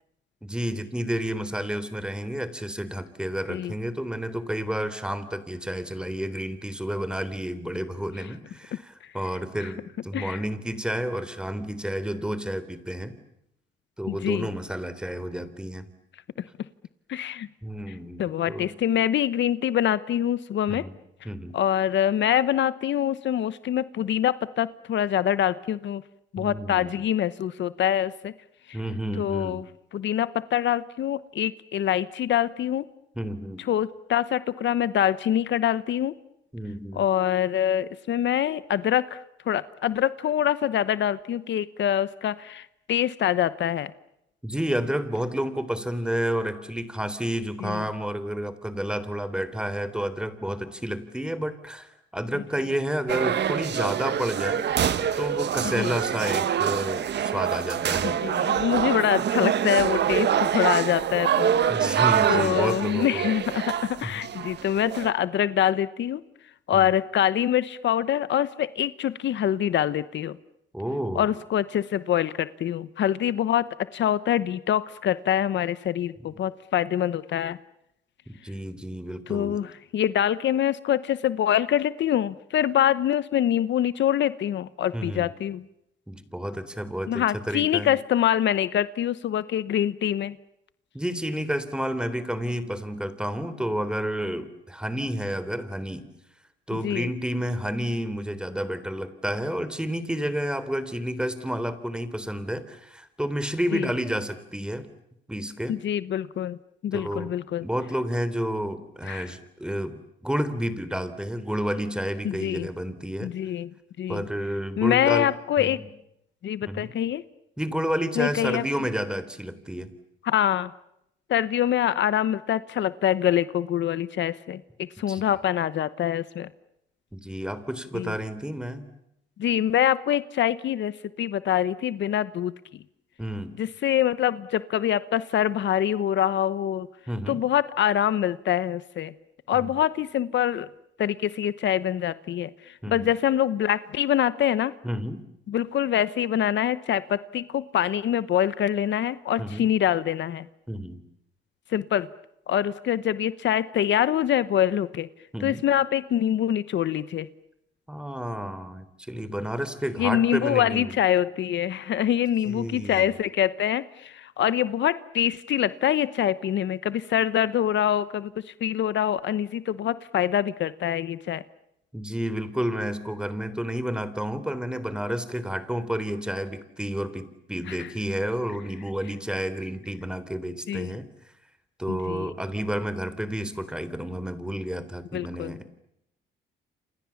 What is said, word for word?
जी, जितनी देर ये मसाले उसमें रहेंगे अच्छे से ढक के अगर जी। रखेंगे, तो मैंने तो कई बार शाम तक ये चाय चलाई है, ग्रीन टी सुबह बना ली एक बड़े भगोने में, और फिर मॉर्निंग की चाय और शाम की चाय, जो दो चाय पीते हैं, तो वो जी। दोनों मसाला चाय हो जाती हैं। हम्म। तो बहुत तो टेस्टी, मैं भी ग्रीन टी बनाती हूँ सुबह में। हम्म हम्म और अ, मैं बनाती हूँ उसमें मोस्टली मैं पुदीना पत्ता थोड़ा ज्यादा डालती हूँ, तो बहुत हम्म ताजगी महसूस होता है उससे। हम्म हम्म तो हम्म पुदीना पत्ता डालती हूँ, एक इलायची डालती हूँ, हम्म छोटा सा टुकड़ा मैं दालचीनी का डालती हूँ। हम्म हम्म और अ, इसमें मैं अदरक, थोड़ा अदरक थोड़ा सा ज्यादा डालती हूँ कि एक अ, उसका टेस्ट आ जाता है। जी, अदरक बहुत लोगों को पसंद है, और एक्चुअली खांसी जी। जुकाम और अगर आपका गला थोड़ा बैठा है तो अदरक बहुत अच्छी लगती है। बट अदरक का ये है, अगर थोड़ी ज़्यादा पड़ जाए तो वो कसैला सा एक अ, स्वाद आ जाता है। मुझे बड़ा अच्छा लगता है वो टेस्ट थोड़ा आ जाता है तो जी जी, तो बहुत लोगों को। जी, तो मैं थोड़ा अदरक डाल देती हूँ, हम्म। और काली मिर्च पाउडर, और उसमें एक चुटकी हल्दी डाल देती हूँ। ओ। और उसको अच्छे से बॉईल करती हूँ। हल्दी बहुत अच्छा होता है, डिटॉक्स करता है हमारे शरीर को, बहुत फायदेमंद होता है। जी जी, तो बिल्कुल। ये डाल के मैं उसको अच्छे से बॉईल कर लेती हूँ, फिर बाद में उसमें नींबू निचोड़ लेती हूँ और पी हम्म जाती हूँ। जी, बहुत अच्छा, बहुत हाँ, अच्छा तरीका चीनी का है। इस्तेमाल मैं नहीं करती हूँ सुबह के ग्रीन टी में। जी, चीनी का इस्तेमाल मैं भी कम ही पसंद करता हूँ। तो अगर हनी है, अगर हनी, तो जी। ग्रीन टी में हनी मुझे ज़्यादा बेटर लगता है। और चीनी की जगह आप, अगर चीनी का इस्तेमाल आपको नहीं पसंद है, तो मिश्री भी जी। डाली जा सकती है पीस के। जी बिल्कुल। बिल्कुल तो बिल्कुल। बहुत लोग हैं जो अ, श- अ, गुड़ भी डालते हैं, गुड़ वाली चाय भी कई जी। जगह बनती है। जी। जी। पर गुड़ मैं डाल आपको एक, हम्म जी बता, हम्म। कहिए। जी, गुड़ वाली नहीं, चाय कहिए आप। सर्दियों में ज़्यादा अच्छी लगती है। हाँ, सर्दियों में आराम मिलता है, अच्छा लगता है गले को गुड़ वाली चाय से, एक जी सूंधापन आ जाता है उसमें। जी, आप कुछ जी। बता रही थी, मैं। जी, मैं आपको एक चाय की रेसिपी बता रही थी बिना दूध की, हम्म जिससे मतलब जब कभी आपका सर भारी हो रहा हो हम्म तो हम्म बहुत आराम मिलता है उससे। और हम्म बहुत ही सिंपल तरीके से ये चाय बन जाती है। बस हम्म जैसे हम लोग ब्लैक टी बनाते हैं ना, हम्म बिल्कुल वैसे ही बनाना है। चाय पत्ती को पानी में बॉईल कर लेना है और हम्म चीनी डाल देना है, हम्म सिंपल। और उसके बाद जब ये चाय तैयार हो जाए बॉईल होके, तो हम्म। इसमें आप एक नींबू निचोड़ लीजिए। हाँ, एक्चुअली बनारस के ये घाट पे नींबू मैंने वाली नीम। चाय होती है। ये नींबू की चाय जी। से कहते हैं। और ये बहुत टेस्टी लगता है ये चाय पीने में, कभी सर दर्द हो रहा हो, कभी कुछ फील हो रहा हो अनइजी, तो बहुत फायदा भी करता है ये चाय। जी बिल्कुल, मैं इसको घर में तो नहीं बनाता हूँ, पर मैंने बनारस के घाटों पर ये चाय बिकती और पी, पी देखी है, और वो नींबू वाली चाय ग्रीन टी बना के जी। बेचते हैं। जी। तो अगली बार मैं घर पे भी इसको ट्राई करूंगा, मैं भूल गया था कि मैंने। बिल्कुल।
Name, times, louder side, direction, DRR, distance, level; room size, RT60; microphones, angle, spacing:
voice 1, 0.4-13.1 14.0-15.9 17.6-18.7 20.7-20.9 21.3-21.5 26.4-27.0 28.7-29.6 33.2-33.6 36.5-37.0 44.4-58.2 61.7-63.2 64.0-64.3 66.7-66.9 70.7-71.3 78.3-79.6 84.9-85.3 86.1-87.9 90.9-96.0 96.7-104.9 105.3-105.8 106.9-107.3 107.6-113.3 114.1-115.8 116.7-116.9 117.6-119.9 125.1-125.2 127.1-128.9 133.2-133.5 137.1-137.4 139.5-139.7 142.8-143.1 144.8-145.2 149.4-149.7 150.7-151.0 155.3-155.6 157.9-160.9 162.5-163.2 171.9-181.1 181.8-185.7, equal, 5° right, 13 dB, 3.6 m, -30 dB
voice 2, 14.1-14.5 17.1-17.5 18.2-20.8 21.5-26.0 26.3-28.3 28.7-28.8 29.2-29.6 29.9-32.9 33.6-36.1 37.0-43.9 47.6-47.8 52.3-52.4 55.6-55.9 58.0-61.5 61.8-61.9 62.3-66.2 66.7-70.4 71.1-73.7 73.9-77.6 79.3-85.6 87.1-90.4 96.7-97.1 103.7-103.9 105.7-106.6 106.8-107.6 109.0-109.3 112.2-112.7 113.2-114.2 114.8-115.8 116.4-117.2 118.2-118.6 120.2-120.7 121.3-126.5 127.9-128.1 129.4-132.5 133.6-136.9 137.3-139.1 139.5-140.7 141.0-144.7 145.5-150.5 151.7-152.1 152.5-155.1 155.4-157.3 160.0-171.4 177.7-177.9 180.7-181.0 181.9-182.3 185.1-185.6, left 10 dB, 70° left, 16 dB, 1.0 m, -25 dB
sound 1, 53.1-65.1, right 9 dB, 60° right, 1.5 m, -25 dB
29.5 x 27.0 x 7.2 m, 0.80 s
cardioid pair, 95°, 20 cm